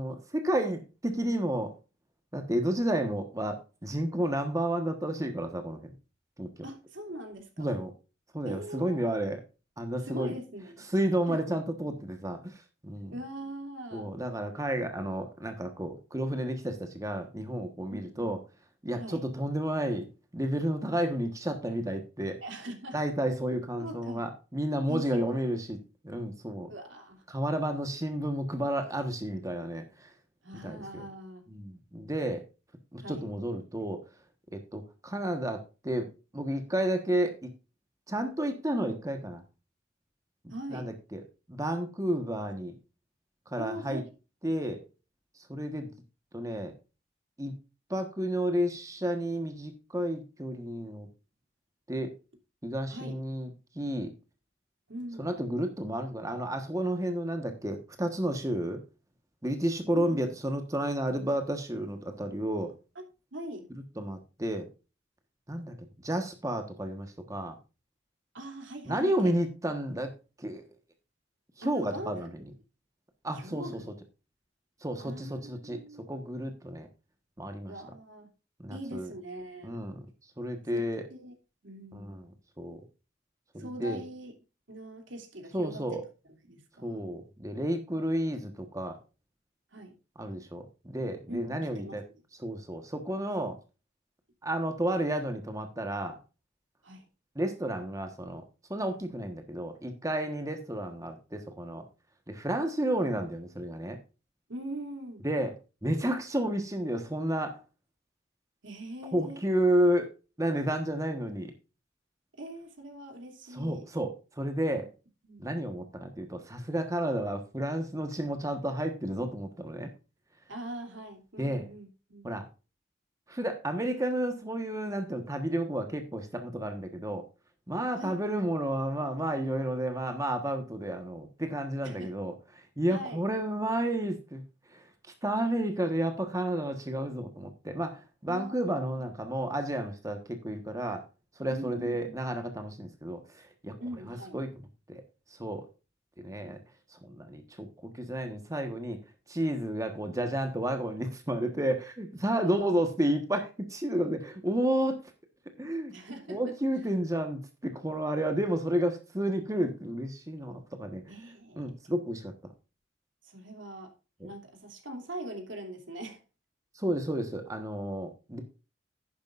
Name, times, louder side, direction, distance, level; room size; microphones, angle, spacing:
voice 1, 0.0-1.7 2.3-5.9 6.4-6.5 7.6-7.9 8.3-9.4 9.8-10.3 10.9-13.1 13.9-18.4 18.8-20.1 20.3-22.4 22.9-25.8 26.0-26.7 27.3-30.1 30.6-31.0 31.5-32.4 32.9-34.0 34.5-37.5 38.1-39.4 40.4-41.2 41.5-42.7 43.5-44.0 44.4-44.8 45.4-45.9 46.3-46.7 47.4-47.5 47.9-51.1 51.9-52.1 52.6-53.5 53.7-54.1 55.2-58.8 59.4-62.7 64.0-64.7 65.5-67.6 68.9-70.1 70.4-70.6 71.6-72.3 73.2-73.6 74.8-75.8 76.1-76.9 77.4-77.7 78.6-79.1 79.6-80.0 80.4-81.0 81.9-82.8 83.5-84.0 85.5-86.0 86.8-89.0 90.2-92.0 92.4-93.6 94.4-96.2 97.3-98.4 98.7-101.8 102.3-104.0 105.2-105.6 105.8-107.6 109.1-110.1 110.4-111.5 113.5-114.9 115.4-119.9 121.4-121.7 122.2-122.5 123.3-127.2 127.7-134.4 134.7-134.8 135.2-141.1 141.4-143.7 144.1-144.5 144.9-145.0 145.3-145.7 146.2-146.6 146.9-149.0 149.3-155.0 155.6-155.9 156.3-161.0 161.6-162.3 164.2-164.3 166.7-168.4, right 1 dB, 15° right, 1.3 m, -31 dB
voice 2, 6.6-7.8 8.4-9.1 10.0-10.9 11.3-11.4 13.1-14.1 17.9-18.3 19.0-19.2 22.4-23.0 23.8-24.2 24.9-25.6 26.7-27.2 30.4-31.5 33.0-33.3 40.5-40.9 43.6-44.0 52.9-53.1 54.9-55.3 59.9-60.1 63.3-63.7 68.3-69.3 71.6-72.2 73.3-73.9 75.0-76.1 77.7-78.3 78.7-79.8 80.7-81.3 81.6-82.2 83.6-84.3 84.7-86.0 86.4-87.0 89.7-90.0 91.3-92.0 96.8-97.0 104.5-105.2 108.6-109.4 112.4-113.9 114.7-114.9 115.2-115.4 120.5-122.3 128.0-128.2 131.8-132.1 132.9-133.3 138.3-138.8 141.5-142.2 143.8-144.4 152.4-152.8 155.9-156.5 161.1-161.6 163.2-163.9 164.2-166.2, right 1 dB, 90° right, 2.9 m, -42 dB
11.0 x 10.0 x 2.5 m
head